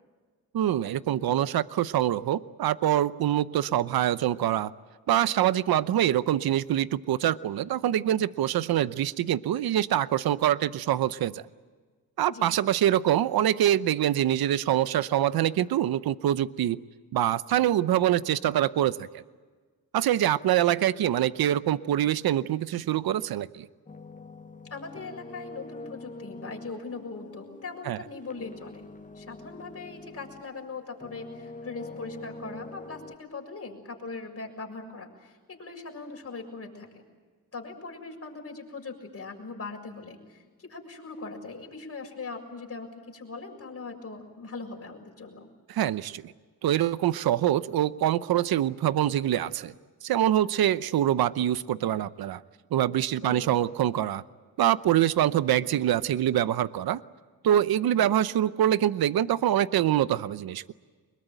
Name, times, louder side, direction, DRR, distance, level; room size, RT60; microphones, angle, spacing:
voice 1, 0.5-4.7 5.1-11.4 12.2-16.8 17.1-19.2 19.9-23.7 27.8-28.0 45.7-46.3 46.6-49.7 50.0-52.4 52.7-54.2 54.6-57.0 57.4-60.7, right 11 dB, 70° right, 15 dB, 0.8 m, -25 dB
sound 1, 23.9-30.6 30.9-33.2, left 2 dB, 20° left, 1.1 m, -44 dB
voice 2, 24.7-37.0 37.5-45.5 53.2-53.5, left 4 dB, 40° left, 1 dB, 6.9 m, -40 dB
24.5 x 22.0 x 9.0 m, 1.5 s
cardioid pair, 85°, 37 cm